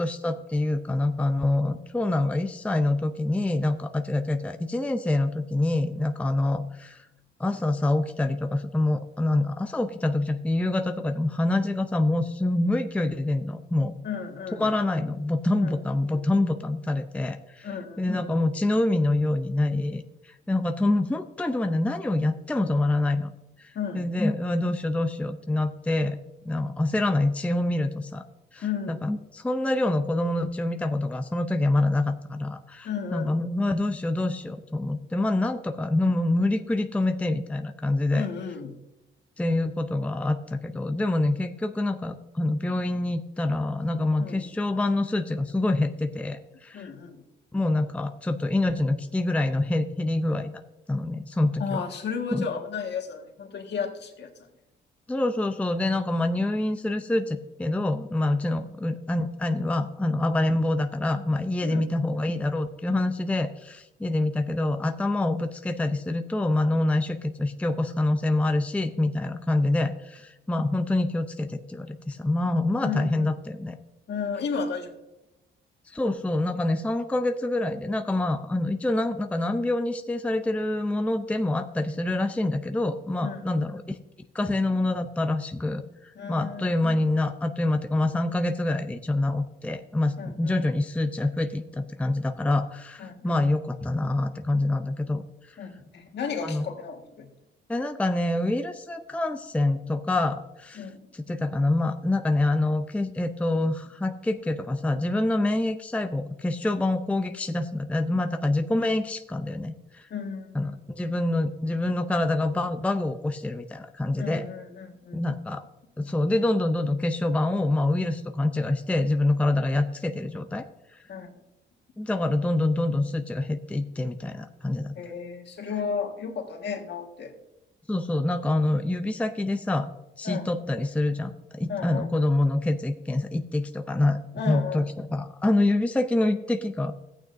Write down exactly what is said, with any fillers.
したっていうかなんかあの、長男がいっさいの時に、なんか、あ、違う違う違う、いちねん生の時に、なんかあの、朝さ、起きたりとかするともう、なんだ、朝起きた時じゃなくて夕方とかでも鼻血がさ、もうすんごい勢いで出んの。もうんう、止まらないの。ボタンボタン、ボタンボタン垂れて、うんで、なんかもう血の海のようになり、でなんかと、本当に止まらない。何をやっても止まらないの。で、うんで、うわどうしようどうしようってなって、なんか焦らない血を見るとさ、なんか、そんな量の子供の血を見たことが、その時はまだなかったから、なんか、うわどうしようどうしようと思って、まあ、なんとか、もう無理くり止めてみたいな感じで、っていうことがあったけど、でもね、結局なんか、あの、病院に行ったら、なんかまあ、血小板の数値がすごい減ってて、もうなんか、ちょっと命の危機ぐらいの減減り具合だったのね、その時ああ、は。それはじゃあ危ないやつだね。本当にヒヤッとするやつだね。そうそうそう。で、なんかまあ入院する数値だけど、まあうちのう兄兄は、あの、暴れん坊だから、まあ家で見た方がいいだろうっていう話で、家で見たけど、頭をぶつけたりすると、まあ脳内出血を引き起こす可能性もあるし、みたいな感じで、まあ本当に気をつけてって言われてさ、まあまあ大変だったよね。うん、今は大丈夫。そうそう、なんかね、さんかげつぐらいで、なんかまあ、あの、一応なん、なんか難病に指定されてるものでもあったりするらしいんだけど、まあ、なんだろう、い一過性のものだったらしく、まあ、あっという間にな、あっという間っていうか、まあさんかげつぐらいで一応治って、まあ、徐々に数値が増えていったって感じだから、まあ良かったなーって感じなんだけど、何がきっかけなの？で、なんかね、ウイルス感染とか、って言ってたかな。まあ、なんかね、あの、け、えっと、白血球とかさ、自分の免疫細胞が血小板を攻撃し出すんだって。まあ、だから自己免疫疾患だよね。あの、自分の、自分の体がバグ、バグを起こしてるみたいな感じで、なんか、そう。で、どんどんどんどん血小板を、まあ、ウイルスと勘違いして、自分の体がやっつけてる状態。だから、どんどんどんどん数値が減っていってみたいな感じだった。えー、それは良かったね、治って。そうそう、なんかあの、指先でさ、血取ったりするじゃん。あの、子供の血液検査、一滴とかな、の時とか。あの指先の一滴が、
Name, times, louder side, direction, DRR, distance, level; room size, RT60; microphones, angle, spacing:
voice 1, 0.0-7.0 7.4-13.9 14.6-17.7 18.0-23.3 23.6-26.2 26.4-28.2 28.5-38.3 39.4-46.9 47.5-50.5 50.9-51.8 52.3-52.4 55.1-73.8 75.9-84.0 84.3-95.2 96.4-96.6 97.7-100.9 101.1-110.1 110.5-114.4 115.1-115.6 116.0-120.7 120.9-121.0 122.0-124.9 127.9-129.9 130.2-134.2 134.5-136.9, left 2 dB, 5° left, 7 dB, 0.5 m, -26 dB
voice 2, 14.0-14.7 15.6-15.8 17.6-18.2 23.8-24.1 28.6-29.0 32.8-33.5 38.1-38.8 44.2-44.4 46.7-47.2 51.6-54.3 58.6-58.7 61.6-61.9 72.8-73.3 74.1-75.0 83.2-83.6 86.2-87.0 90.2-90.6 93.0-93.4 95.6-97.3 100.8-101.0 110.1-110.8 114.2-115.2 121.1-121.3 125.0-127.3 130.2-130.5 131.7-132.1 134.3-134.8, left 6 dB, 60° left, 4 dB, 1.7 m, -33 dB
14.5 x 8.9 x 2.6 m, 0.96 s
cardioid pair, 90°, 20 cm